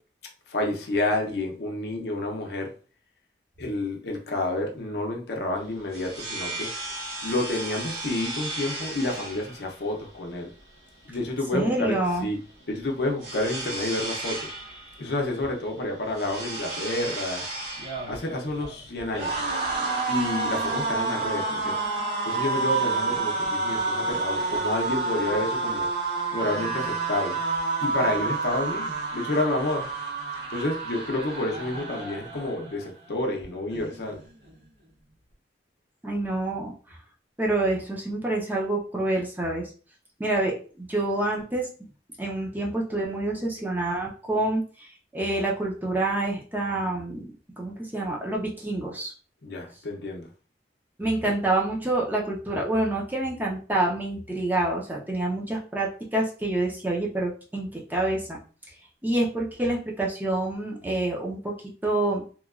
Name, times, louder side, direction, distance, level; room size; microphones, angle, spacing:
voice 1, 0.5-2.7 3.6-6.7 7.2-10.5 11.1-11.9 12.2-12.4 12.7-14.5 15.0-17.4 18.0-19.4 20.1-21.8 22.2-25.9 26.3-27.4 27.8-29.9 30.5-34.2 49.4-50.3, left 2 dB, 65° left, 0.6 m, -29 dB
sound 1, 5.6-20.1, right 2 dB, 75° right, 0.8 m, -36 dB
voice 2, 11.5-12.3 36.0-37.0 37.4-39.7 40.2-41.7 42.2-47.3 47.6-49.1 51.0-58.4 59.0-61.5 61.8-62.2, right 2 dB, 10° right, 0.5 m, -27 dB
loud drawn out echoing scream, 17.7-32.9 33.2-33.4 33.7-34.5, right 3 dB, 60° right, 1.3 m, -29 dB
2.9 x 2.2 x 2.4 m
head